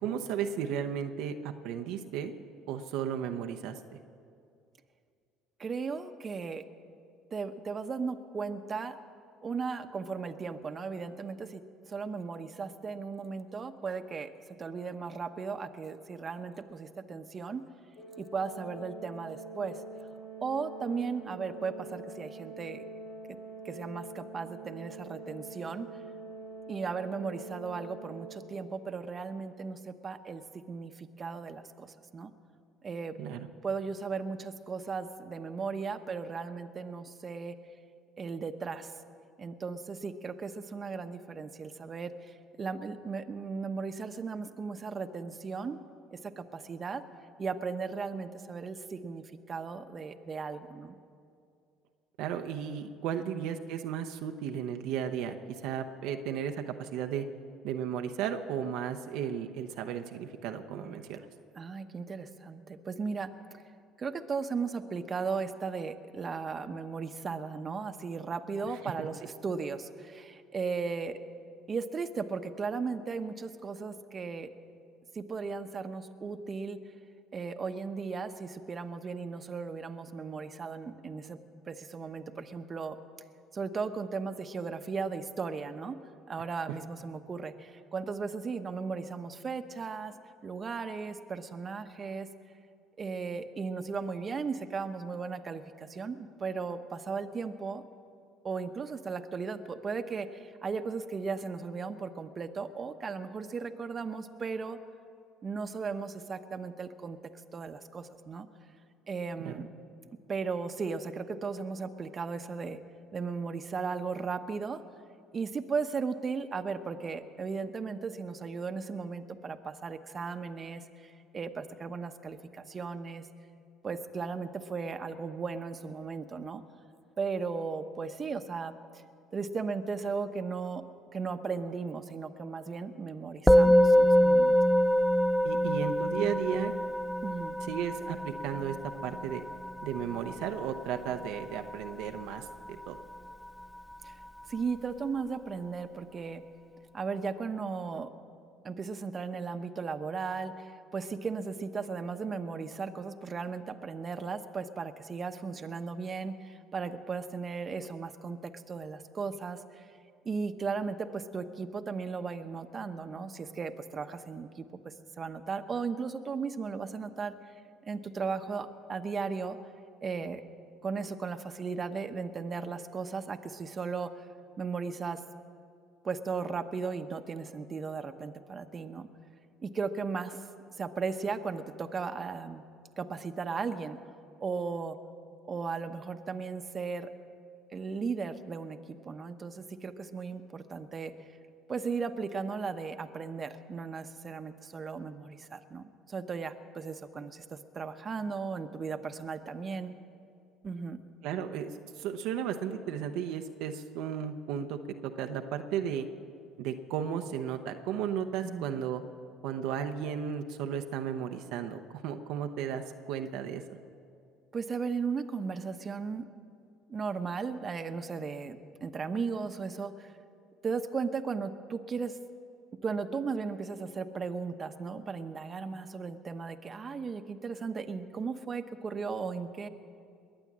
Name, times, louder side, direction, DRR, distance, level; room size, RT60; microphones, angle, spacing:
voice 1, 0.0-2.3 2.7-3.8 33.2-33.5 52.2-57.3 57.6-61.3 68.8-69.1 109.4-109.6 135.4-136.7 137.7-138.8 139.0-139.4 139.8-143.0 201.2-201.7 202.0-206.1 206.6-209.0 209.4-213.6, right 8 dB, 75° right, 6 dB, 0.7 m, -34 dB
voice 2, 5.6-6.6 7.3-9.0 9.4-11.6 11.9-14.3 14.6-17.6 18.2-19.8 20.4-22.8 23.3-23.4 23.6-25.9 26.7-32.3 32.8-33.1 33.6-37.6 38.2-38.9 39.4-45.8 46.1-47.0 47.4-51.0 53.3-53.5 60.7-61.0 61.6-63.3 64.0-71.2 71.7-74.5 75.1-76.8 77.3-81.4 81.7-83.0 83.5-86.0 86.3-90.1 90.4-92.3 93.0-97.8 98.4-104.8 105.4-107.2 107.5-108.5 109.1-109.7 110.3-112.8 113.1-114.8 115.3-123.3 123.8-126.6 127.2-129.0 129.3-130.8 131.1-134.6 137.2-137.6 144.0-144.2 144.5-146.4 146.9-148.1 148.6-159.9 160.2-167.3 167.8-169.6 170.0-170.4 170.8-174.3 174.6-175.2 176.0-179.1 179.6-180.4 180.8-182.6 183.0-184.0 184.4-185.0 185.5-187.1 187.7-188.8 189.0-191.1 191.7-199.9 200.6-201.0 208.4-208.7 214.5-216.3 216.9-220.1 220.6-222.2 222.8-229.7, right 5 dB, 35° right, 9 dB, 0.9 m, -36 dB
Organ, 18.0-28.8, right 3 dB, 60° left, 2.6 m, -45 dB
Musical instrument, 133.5-143.0, equal, ahead, 0.5 m, -26 dB
21.5 x 8.9 x 7.4 m, 2.4 s
supercardioid pair, 75°, 0 cm